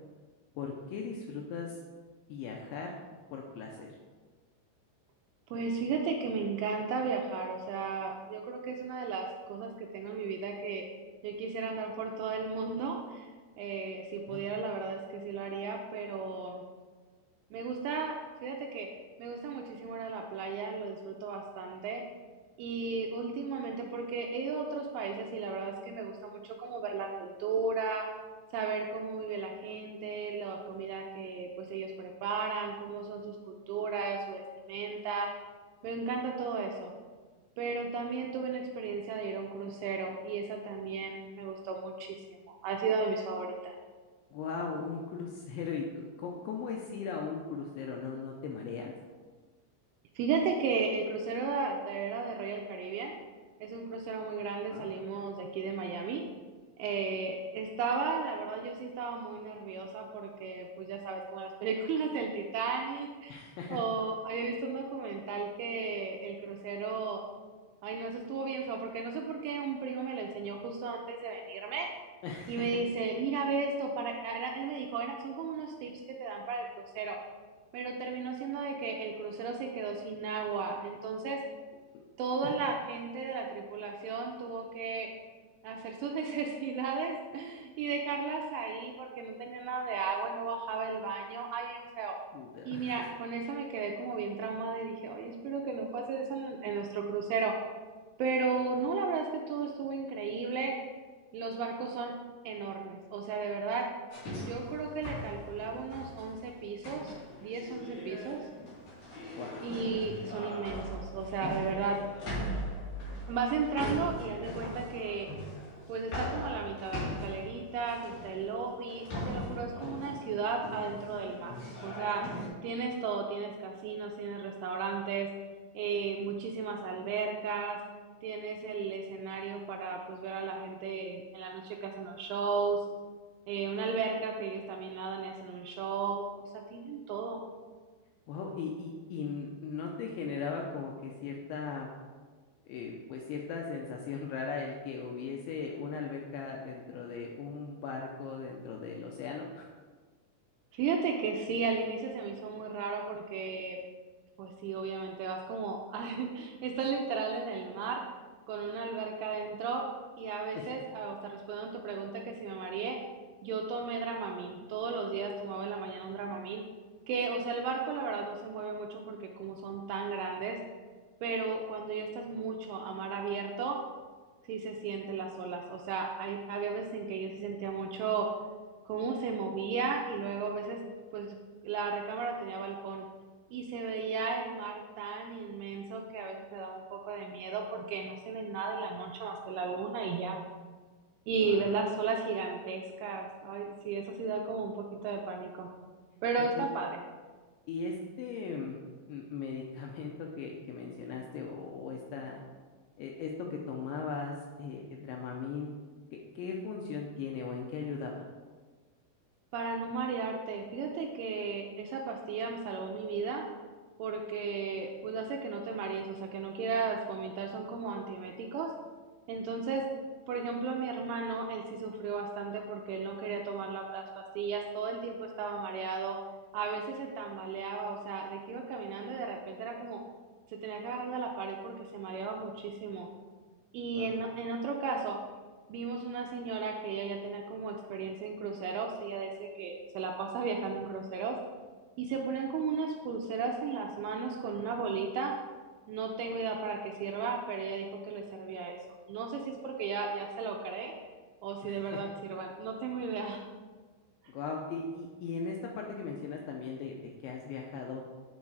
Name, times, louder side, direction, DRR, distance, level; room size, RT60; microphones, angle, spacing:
voice 1, 0.6-1.8 2.3-2.9 3.3-3.9 14.3-14.4 44.3-48.9 54.7-54.9 63.3-63.8 72.2-72.8 81.9-82.0 82.4-82.5 92.3-93.1 109.4-109.7 138.3-141.9 142.7-149.7 160.5-160.7 191.4-191.7 196.6-196.7 197.7-198.8 199.1-202.4 203.0-205.7 206.4-208.2 233.9-234.1 251.6-252.0 254.3-258.0, left 5 dB, 80° left, 0 dB, 2.7 m, -38 dB
voice 2, 5.5-10.8 11.2-13.3 13.6-16.6 17.5-18.9 19.2-22.0 22.6-28.1 28.5-35.3 35.8-36.9 37.6-43.8 50.2-53.2 53.6-56.2 56.8-67.2 67.8-71.9 72.5-75.9 76.2-77.2 77.7-81.4 82.2-85.1 85.6-92.2 92.7-97.5 98.2-100.8 101.3-102.1 102.4-103.9 104.5-108.4 109.6-112.0 113.3-115.3 115.9-121.6 121.8-122.2 122.6-125.3 125.7-127.8 128.2-132.8 133.5-137.4 150.7-153.8 154.4-158.0 158.5-159.9 160.2-163.0 163.4-166.6 167.1-170.6 171.2-173.8 174.5-178.3 178.9-180.8 181.1-181.4 181.6-183.1 183.5-190.4 191.3-195.7 196.2-197.0 209.5-213.4 214.0-218.7 219.3-219.9 220.3-226.2 226.5-230.0 230.5-233.1 233.7-235.2 235.7-241.4 242.0-245.3 245.9-248.8 249.1-250.9 251.4-253.4, right 5 dB, 85° right, 1 dB, 2.9 m, -35 dB
sound 1, 104.1-122.5, equal, 40° left, 3.5 m, -40 dB
9.5 x 5.5 x 4.7 m, 1.4 s
omnidirectional pair, 5.9 m